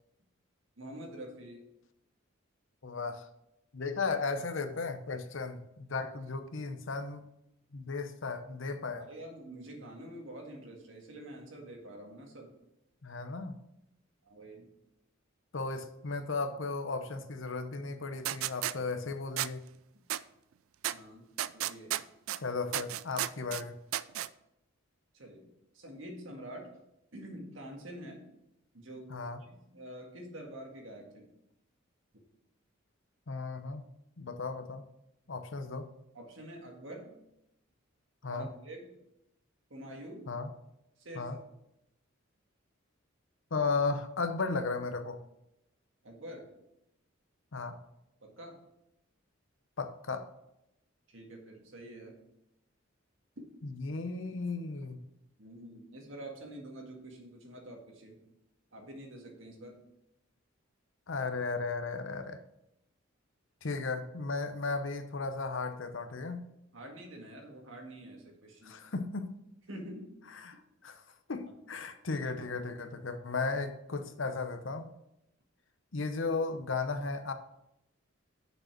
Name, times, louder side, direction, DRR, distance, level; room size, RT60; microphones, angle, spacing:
voice 1, 0.8-1.6 9.1-12.5 14.3-14.7 20.9-21.3 21.5-22.0 25.1-25.5 25.7-26.8 27.1-28.2 28.7-29.1 29.4-31.3 36.1-37.2 38.3-38.9 39.7-40.2 41.0-41.4 46.0-46.5 48.2-48.6 51.1-52.2 55.4-58.2 58.7-59.8 66.7-68.8 69.7-70.1, right 1 dB, 70° right, 1 dB, 1.8 m, -46 dB
voice 2, 2.8-3.3 3.7-7.2 7.7-9.0 13.0-13.5 15.5-19.6 22.4-23.7 29.1-29.4 33.3-33.8 34.2-34.8 35.3-35.9 38.2-38.5 40.3-40.5 41.1-41.4 43.5-45.2 47.5-47.8 49.8-50.3 53.6-55.0 61.1-62.4 63.6-66.4 68.6-69.3 70.3-71.0 71.3-74.9 75.9-77.3, left 4 dB, 70° left, 9 dB, 0.8 m, -35 dB
sound 1, 18.2-18.7 19.4-19.5 20.1-20.2 20.8-20.9 21.4-22.4 22.7-23.6 23.9-24.3, right 13 dB, 90° right, 0.3 m, -33 dB
6.5 x 5.4 x 5.9 m, 0.84 s
head